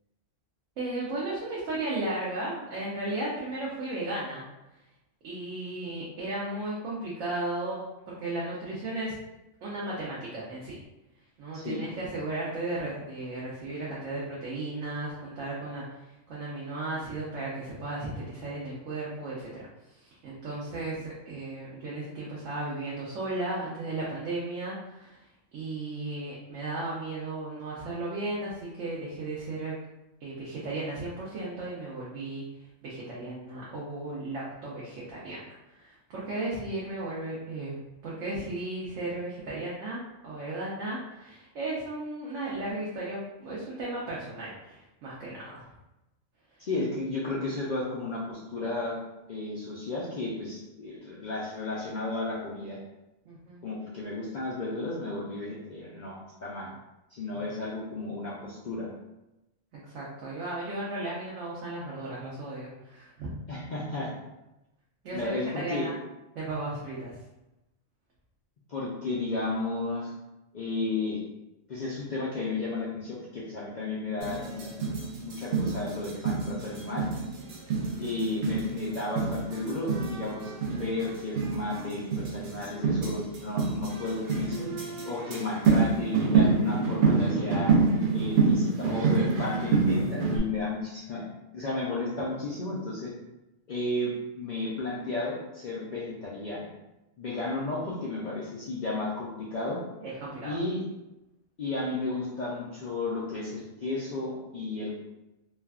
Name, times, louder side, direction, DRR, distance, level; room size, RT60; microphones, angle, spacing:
voice 1, 0.8-4.4 5.2-7.8 8.2-9.1 9.6-10.8 11.4-15.8 16.3-19.7 20.0-25.2 25.5-29.8 30.2-32.4 32.8-35.5 35.8-45.7 53.3-53.6 57.3-57.4 59.9-63.3 65.0-65.9 66.3-67.1 100.0-100.5, right 2 dB, 80° right, -6 dB, 1.0 m, -35 dB
voice 2, 11.5-11.8 46.6-49.0 49.3-52.8 53.6-56.7 57.1-58.9 63.5-64.1 65.1-65.9 68.7-70.1 70.5-71.2 71.7-74.7 75.2-77.1 78.0-84.7 85.0-87.7 88.1-91.3 91.5-93.1 93.7-96.7 97.2-99.8 100.4-100.8 101.6-104.9, left 2 dB, 65° left, -6 dB, 0.4 m, -33 dB
sound 1, 74.2-90.4, right 4 dB, 55° right, 0.6 m, -27 dB
3.3 x 2.2 x 2.3 m, 0.97 s
omnidirectional pair, 1.3 m